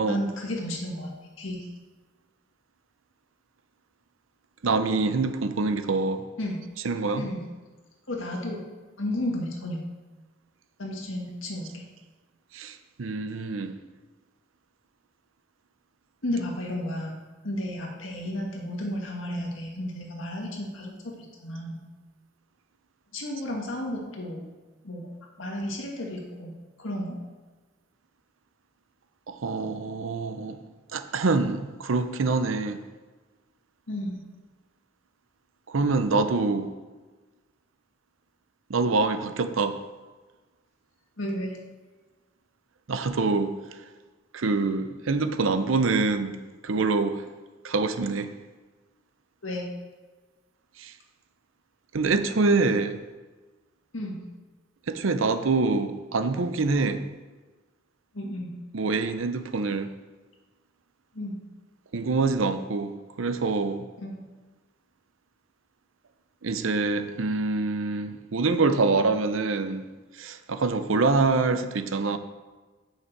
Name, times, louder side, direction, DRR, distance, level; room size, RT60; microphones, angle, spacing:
voice 1, 0.1-1.6 6.4-6.6 7.2-7.5 8.1-8.7 9.0-9.8 10.8-11.8 16.2-17.2 17.4-21.8 23.1-24.4 24.8-25.1 25.4-27.2 33.9-34.2 41.2-41.5 49.4-49.7 53.9-54.2 58.1-58.6 61.1-61.4 64.0-64.2, left 1 dB, 80° left, 0 dB, 1.7 m, -33 dB
voice 2, 4.6-6.3 6.8-7.3 12.5-13.7 29.3-30.6 30.9-32.8 35.7-36.7 38.7-39.8 42.9-43.5 44.3-47.3 47.6-48.3 50.8-50.9 51.9-53.0 54.9-57.0 58.7-59.9 61.9-63.9 66.4-69.9 70.2-72.2, right 3 dB, 85° right, 10 dB, 0.6 m, -25 dB
8.7 x 5.9 x 4.6 m, 1.3 s
head